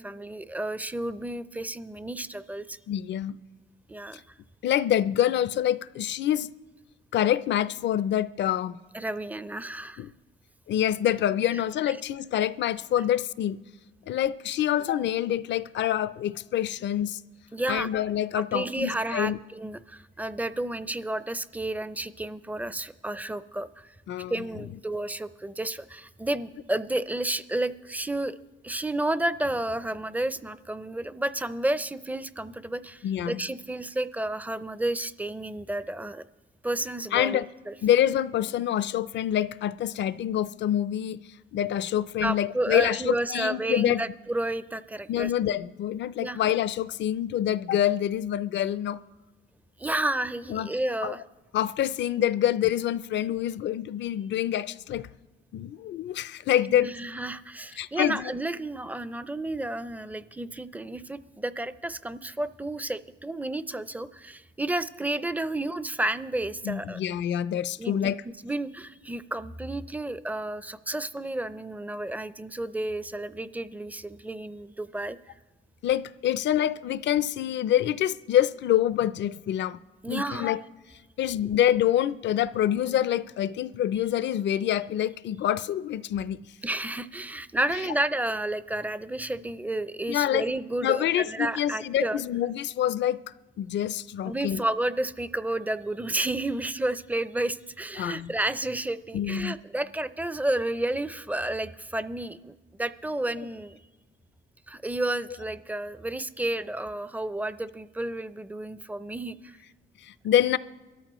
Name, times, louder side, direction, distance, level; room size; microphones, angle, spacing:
voice 1, 0.0-2.8 3.9-4.2 8.9-10.0 11.5-12.0 17.5-17.9 18.3-23.9 24.3-28.4 28.6-36.2 36.6-37.7 42.2-45.3 46.2-46.4 49.8-51.2 56.7-67.0 67.8-68.1 68.4-75.2 80.0-80.5 86.6-92.2 94.2-103.8 104.7-109.6, right 1 dB, 10° right, 0.5 m, -31 dB
voice 2, 2.9-3.4 4.6-6.5 7.1-8.7 10.0-10.1 10.7-13.6 14.1-17.2 17.7-19.4 24.1-24.3 33.0-33.4 37.1-37.5 37.8-41.2 41.5-44.0 45.1-49.0 50.5-50.7 51.0-51.1 51.5-55.1 55.5-56.9 57.8-58.3 66.6-68.2 75.8-79.8 80.1-80.6 81.2-86.4 90.1-90.5 90.8-93.2 93.6-94.7 98.0-98.3 99.1-99.6 110.0-110.6, left 11 dB, 65° left, 0.5 m, -26 dB
23.5 x 13.5 x 3.1 m
cardioid pair, 90°, 20 cm